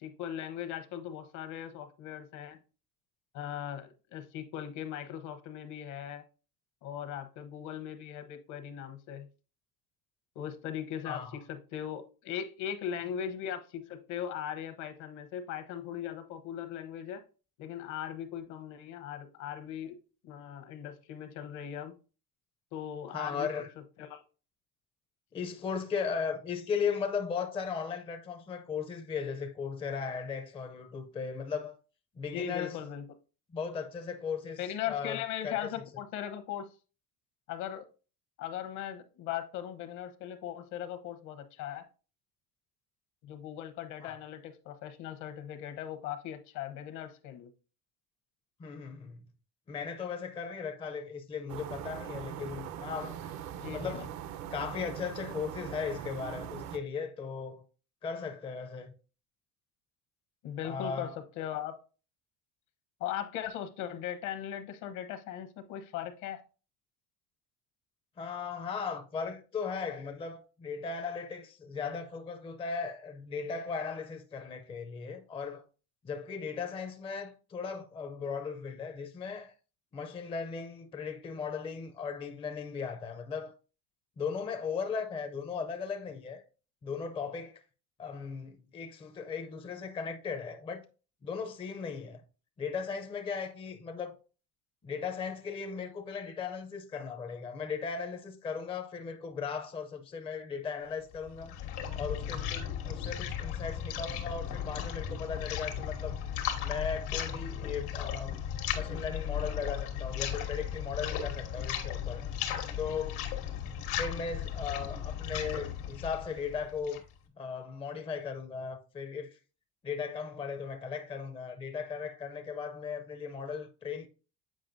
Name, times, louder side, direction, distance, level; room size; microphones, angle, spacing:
voice 1, 0.0-2.6 3.3-6.2 6.8-9.3 10.3-17.2 17.6-20.0 20.2-21.9 22.7-23.5 24.0-24.2 32.3-33.0 34.6-36.7 37.5-37.9 38.4-41.9 43.2-47.5 53.6-54.0 60.4-61.8 63.0-66.4, left 10 dB, 65° left, 1.0 m, -39 dB
voice 2, 11.0-11.4 23.1-23.7 25.3-31.8 32.2-32.8 33.5-34.6 34.8-35.7 44.0-44.2 48.6-49.2 49.7-53.2 53.7-54.1 54.5-57.6 58.0-58.9 60.6-61.2 68.2-75.6 76.0-79.5 79.9-83.5 84.2-86.4 86.8-87.6 88.0-90.8 91.2-92.2 92.6-94.2 94.8-101.5 102.0-106.1 106.6-108.4 108.7-112.3 112.8-113.2 114.0-117.0 117.4-119.4 119.8-124.1, left 6 dB, 15° left, 0.4 m, -37 dB
sound 1, 51.5-56.8, right 10 dB, 55° right, 0.6 m, -41 dB
sound 2, 101.1-117.1, left 9 dB, 85° left, 1.4 m, -36 dB
7.6 x 5.0 x 2.6 m
cardioid pair, 145°, 32 cm